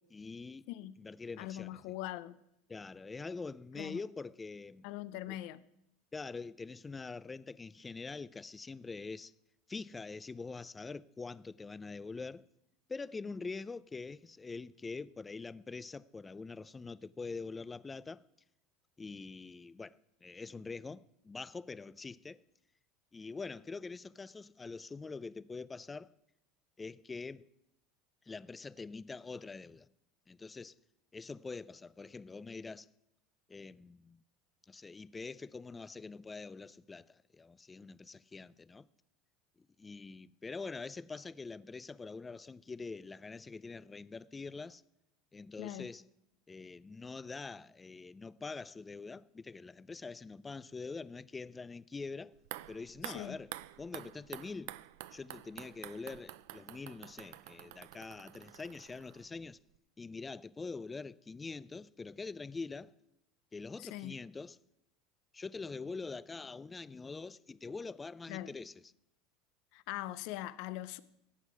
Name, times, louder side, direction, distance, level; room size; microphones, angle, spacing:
voice 1, 0.0-0.7 1.0-2.0 2.7-4.9 5.3-5.4 6.1-9.3 9.7-12.5 12.9-18.2 19.0-22.4 23.1-26.1 26.8-27.5 28.3-29.9 30.3-30.7 31.1-32.9 33.5-34.2 34.6-38.9 39.6-44.8 45.3-46.0 46.5-52.4 52.7-53.5 53.8-54.7 55.1-59.6 60.0-62.9 63.5-64.6 65.3-68.9, left 4 dB, 20° left, 0.4 m, -44 dB
voice 2, 1.4-2.4 3.8-4.0 4.8-5.6 45.6-45.9 53.0-53.4 63.8-64.1 68.3-68.5 69.7-71.0, left 15 dB, 65° left, 0.6 m, -41 dB
sound 1, 52.4-59.5 59.7-59.8, right 16 dB, 75° right, 0.4 m, -49 dB
17.0 x 8.3 x 4.8 m
supercardioid pair, 100°, 0 cm